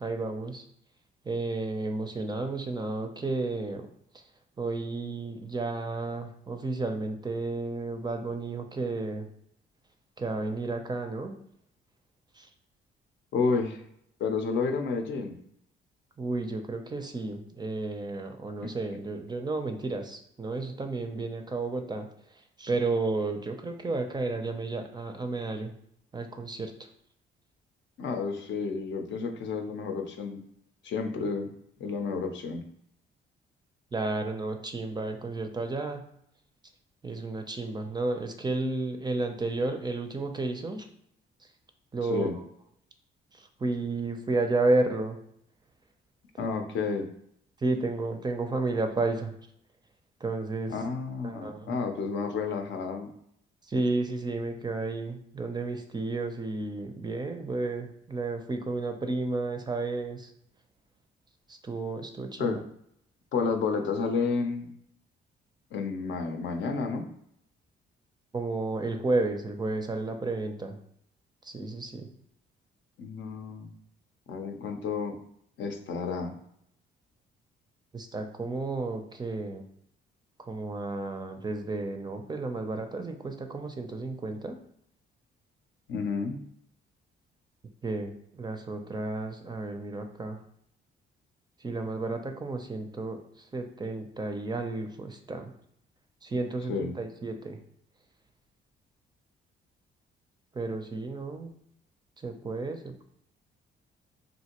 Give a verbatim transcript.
Ahí vamos. Eh, emocionado, emocionado que hoy ya oficialmente Bad Bunny dijo que, que va a venir acá, ¿no? Uy, pero solo ir a Medellín. Uy, yo creo que sí. Eh, o no sé, yo, yo no, mentiras. No, eso también viene acá a Bogotá. Pero yo creo que va a caer allá a, Mella- a, a Medallo, al concierto. Ah, sí, yo pienso que esa es la mejor opción. Siempre es la mejor opción. Claro, no, chimba, el concierto allá es una chimba. No, es que el, el anterior, el último que hizo, lo Sí. fui, fui allá a verlo. Ah, ok. Sí, tengo, tengo familia paisa. Entonces, Ah, ajá. ah, pues más relajado. Sí, sí, sí, me quedé ahí donde mis tíos y bien, pues la- fui con una prima esa vez. Estuvo, estuvo chimba. Pero, pues las boletas salen en ma- mañana, ¿no? Como el jueves, el jueves sale la preventa. Sí, sí, sí. No. A ver cuánto estará. Está como que, como a, desde, no, pues la más barata sí cuesta como ciento cincuenta. Ujú. Que las otras, a ver, miro acá. Sí, la más barata como ciento setenta y algo está. Sí. Ciento setenta y siete. Pero sí, ¿no? Se puede, se-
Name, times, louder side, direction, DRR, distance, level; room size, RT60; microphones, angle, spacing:
voice 1, 0.0-0.6 1.3-3.9 4.6-9.3 10.2-11.3 12.4-12.5 16.2-22.1 22.6-25.7 26.1-26.7 33.9-36.1 37.0-40.9 41.9-42.4 43.3-45.2 47.6-49.3 50.2-50.7 51.2-51.7 53.7-60.3 61.5-62.6 68.3-70.8 71.4-72.1 77.9-79.6 80.5-84.6 87.8-90.4 91.6-93.2 93.5-95.5 96.2-97.6 100.5-101.5 102.2-103.0, right 3 dB, 20° right, 5 dB, 0.4 m, -32 dB
voice 2, 13.3-13.8 14.2-15.4 18.6-18.7 28.0-30.4 30.8-31.5 31.8-32.7 42.1-42.3 46.4-47.1 50.7-53.1 62.4-62.7 63.3-64.7 65.7-67.1 73.0-73.7 74.3-75.2 75.6-76.4 85.9-86.4 96.7-96.9, left 4 dB, 70° left, 4 dB, 0.6 m, -31 dB
3.2 x 2.6 x 2.9 m, 0.71 s
cardioid pair, 90°, 20 cm